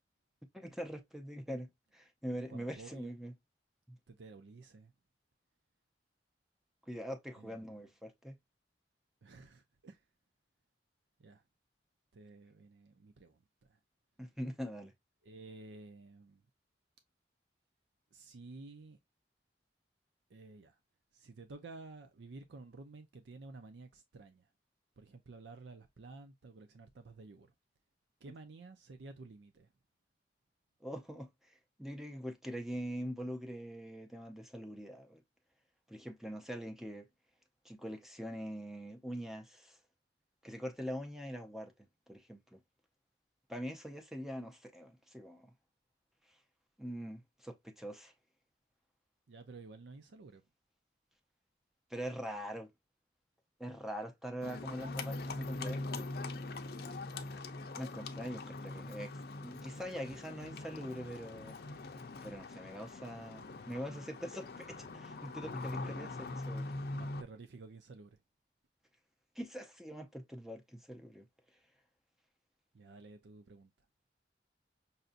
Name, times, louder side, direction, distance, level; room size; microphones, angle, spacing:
voice 1, 0.5-3.3 3.9-4.0 6.9-8.3 14.2-14.9 30.8-35.2 35.9-37.1 37.6-39.8 40.4-41.7 42.1-42.6 43.5-45.5 46.8-48.1 51.9-52.7 53.6-56.1 57.8-61.6 62.2-66.7 69.4-71.3, equal, ahead, 0.5 m, -43 dB
voice 2, 2.4-3.2 4.1-4.9 7.3-7.8 9.2-10.1 11.2-11.4 12.1-13.8 15.2-16.5 18.1-19.0 20.3-20.8 21.1-24.5 25.0-27.5 28.2-29.7 49.3-50.4 58.1-58.6 65.8-65.9 66.9-68.2 72.7-73.9, right 3 dB, 80° right, 0.5 m, -53 dB
Livestock farm animals working animals, 54.4-67.2, left 2 dB, 60° left, 0.5 m, -42 dB
5.5 x 2.6 x 2.4 m
head